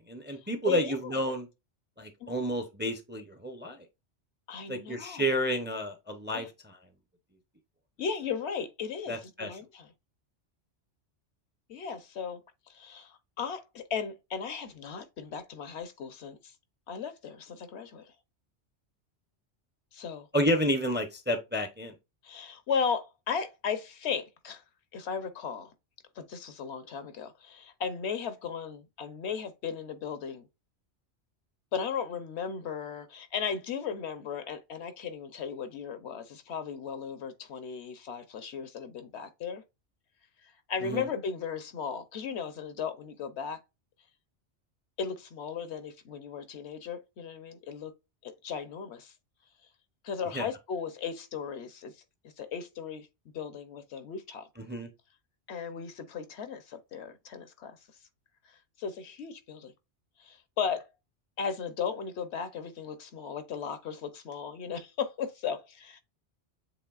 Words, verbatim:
And and people It that you've is. known, like, Mhm. almost basically your whole life. I Like you're know. sharing a a Yeah. lifetime with these people, and Yeah, that's you're right, it is, that's it's a special. lifetime. Yeah, so I and and I have not been back to my high school since I left there, since I graduated. So Oh, you haven't even, like, stepped back in? well, I I think, if I recall, but this was a long time ago, I may have gone I may have been in the building, but I don't remember, and I do remember, and and I can't even tell you what year it was. It's probably well over twenty-five plus years that I've been back there. I Mhm. remember it being very small because, you know, as an adult, when you go back, it looks smaller than if when you were a teenager. You know what I mean? It looked it, ginormous because our high Yeah. school was eight stories. It's it's an eight story building with a rooftop, Mhm. and we used to play tennis up there, tennis classes. So it's a huge building. But as an adult, when you go back, everything looks small. Like the lockers look small, you know. So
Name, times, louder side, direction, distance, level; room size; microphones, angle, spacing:
voice 1, 0.1-1.5 2.0-3.8 4.7-6.8 9.1-9.6 20.3-21.9 40.8-41.1 50.3-50.5 54.6-54.9, equal, 15° right, 0.5 m, -30 dB
voice 2, 0.7-1.3 2.2-2.4 4.5-5.3 6.3-6.5 8.0-9.9 11.7-12.4 12.7-16.5 16.9-18.1 19.9-20.3 22.2-24.6 24.9-25.7 26.2-30.5 31.7-39.6 40.4-43.6 45.0-47.9 48.2-49.1 50.0-53.1 53.3-54.5 55.5-57.8 58.5-59.7 60.2-60.9 61.4-66.0, left 6 dB, 75° left, 1.0 m, -36 dB
7.2 x 3.1 x 2.4 m
omnidirectional pair, 1.2 m